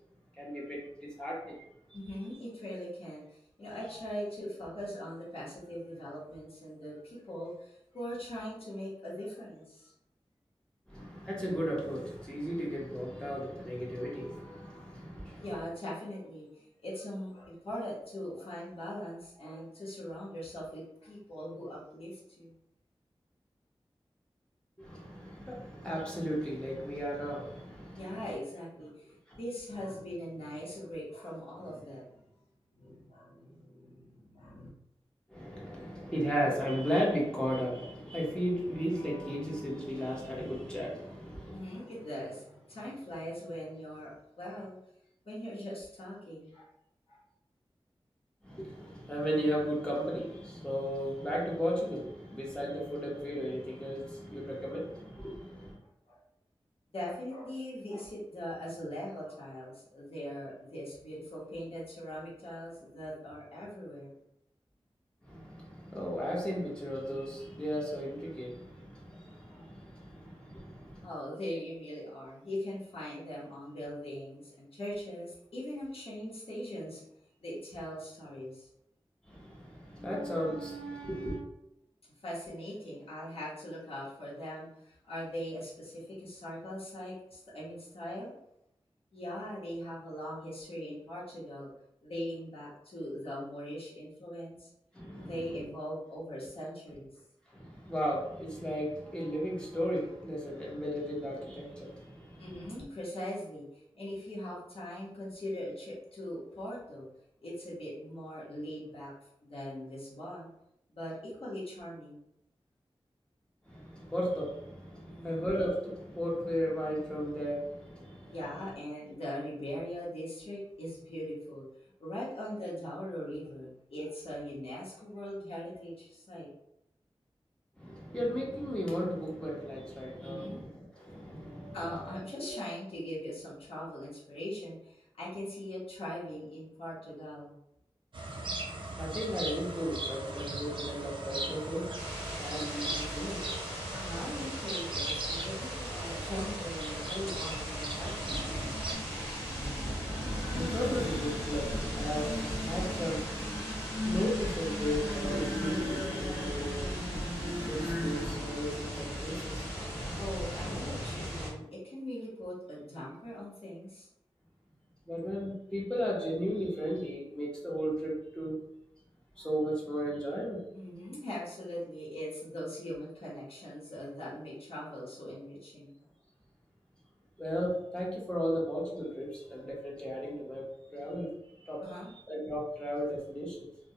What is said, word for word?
can be a bit disheartening. Mm-hmm, it really can. You know, I try to focus on the positive developments and the people who are trying to make a difference. That's a good approach. It's easy to get bogged down with the negativity. Yeah, definitely. It's um, important to find balance and to surround yourself with people who uplift you. Absolutely, like we are now. Yeah, exactly. This has been a nice break from all of that. It has. I'm glad we caught up. I feel it feels like ages since we last had a good chat. Hmm, it does. Time flies when you're, well, when you're just talking. And when you have good company. So back to Portugal. Besides the food and food, anything else you recommend? Definitely visit the Azulejo tiles. They're these beautiful painted ceramic tiles that are everywhere. Oh, I've seen picture of those. They are so intricate. Oh, they really are. You can find them on buildings and churches, even on train stations. They tell stories. That sounds. Fascinating. I'll have to look out for them. Are they a specific historical site? st- I mean, style? Yeah, they have a long history in Portugal, dating back to the Moorish influence. They evolved over centuries. Wow, it's like a living story. There's an embedded in the architecture. Hmm, precisely. And if you have time, consider a trip to Porto. It's a bit more laid back than Lisbon, but equally charming. Porto. I've heard of the port where wine from there. Yeah, and the Ribeira district is beautiful, right on the Douro River. It's a UNESCO World Heritage Site. You're making me want to book my flights right now. Mm-hmm. Uh, I'm just trying to give you some travel inspiration. I can see you thriving in Portugal. I think I need to search for new blend of culture food and food. Uh-huh, me too. It's really uh, genuinely very awesome. It's also a good club. I have some notice of this expectations. Oh, I know what you mean. It can really put a damper on things. But when people are genuinely friendly, it makes the whole trip to so much more enjoyable. Mm-hmm, absolutely. It's those human connections uh, that make travel so enriching. Well, thank you for all the Portugal trips. I'm definitely adding to my travel top Uh-huh. my top travel destinations.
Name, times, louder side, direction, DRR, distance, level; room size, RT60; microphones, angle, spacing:
voice 1, 0.4-1.7 3.6-3.8 10.9-15.4 24.8-28.3 29.3-29.4 35.3-41.6 48.4-55.8 65.2-71.1 79.3-81.4 94.9-95.4 97.5-102.8 113.7-118.4 127.8-132.6 138.2-144.3 149.8-160.2 165.1-168.6 169.4-170.7 177.4-180.6 180.9-181.3 181.6-183.7, equal, 10° left, -5 dB, 0.8 m, -35 dB
voice 2, 1.9-9.9 15.3-22.5 28.0-32.2 32.8-34.7 41.5-44.1 44.4-44.8 45.2-46.7 47.1-47.2 56.1-56.2 56.9-64.1 71.0-77.0 77.4-78.7 82.2-88.3 89.1-91.7 92.0-94.7 95.2-97.1 102.4-107.1 107.4-109.1 109.4-110.5 110.9-112.2 115.1-115.5 118.3-126.5 130.2-130.6 131.7-137.5 143.9-148.6 160.0-164.1 170.7-176.0 181.8-182.1, equal, 75° left, -8 dB, 1.0 m, -41 dB
sound 1, 138.1-148.9, right 2 dB, 55° right, 0.5 m, -38 dB
sound 2, 141.9-161.5, equal, 25° left, 1.1 m, -41 dB
sound 3, 146.0-160.9, equal, 50° left, 1.2 m, -37 dB
2.2 x 2.1 x 2.7 m, 0.79 s
wide cardioid pair, 85°, 10 cm